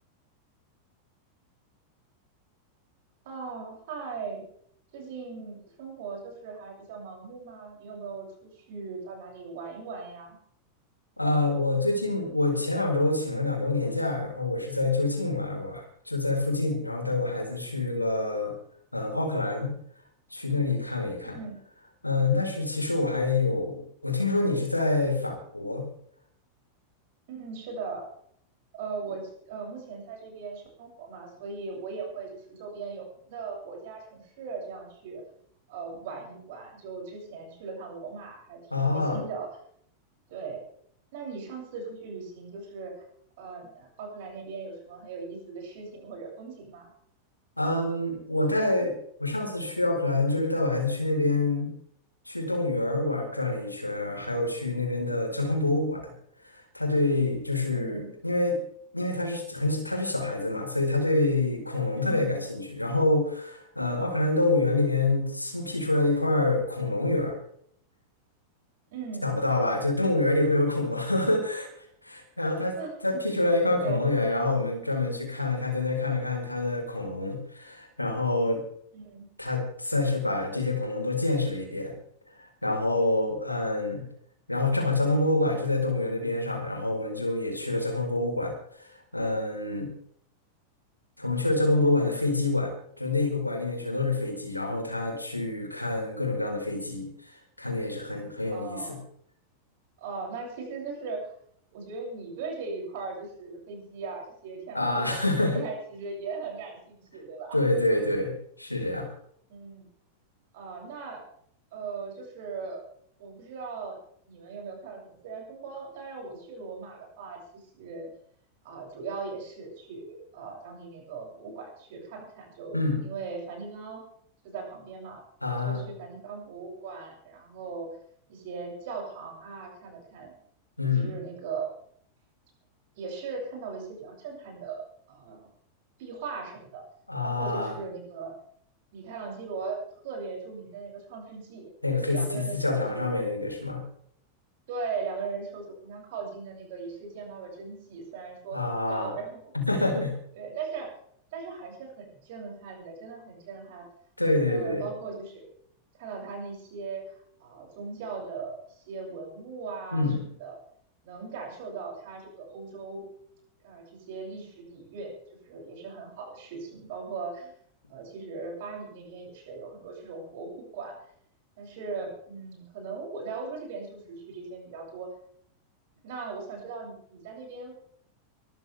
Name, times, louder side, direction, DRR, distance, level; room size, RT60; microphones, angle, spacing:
voice 1, 3.2-4.4 4.9-10.4 21.3-21.6 27.3-28.1 28.7-35.2 35.7-38.6 38.9-39.5 40.3-40.6 41.1-43.0 43.4-46.9 57.7-58.2 62.0-62.3 68.9-69.3 72.7-73.2 73.8-74.0 78.9-79.3 98.5-99.0 100.0-101.3 101.7-107.6 109.5-109.9 110.5-111.3 111.7-112.8 113.2-114.0 114.2-118.1 118.6-124.0 124.4-125.2 125.6-127.9 128.3-130.3 130.8-131.7 133.0-135.5 136.0-136.9 137.2-138.3 138.9-141.7 142.1-143.1 144.7-149.5 150.3-151.0 151.3-153.9 154.4-155.5 156.0-160.6 161.0-163.0 163.6-165.2 165.4-167.5 167.9-171.0 171.6-175.1 176.0-177.7, right 4 dB, 50° right, 0 dB, 7.6 m, -39 dB
voice 2, 11.2-18.5 18.9-19.7 20.3-21.4 22.0-25.8 38.7-39.2 47.6-48.9 49.2-51.7 52.3-56.1 56.5-58.6 58.9-67.4 69.2-71.7 72.0-72.8 73.0-78.6 79.4-81.9 82.6-84.0 84.5-88.5 88.8-89.9 91.2-92.7 93.0-97.1 97.6-99.0 104.7-105.6 107.5-109.1 122.7-123.0 125.4-125.9 130.8-131.2 137.1-137.8 141.8-143.8 148.5-149.2 149.5-150.1 154.2-154.9 159.9-160.2, left 2 dB, 85° left, 2 dB, 4.6 m, -27 dB
24.0 x 14.0 x 3.6 m, 0.65 s
figure-of-eight pair, 90°, 0 cm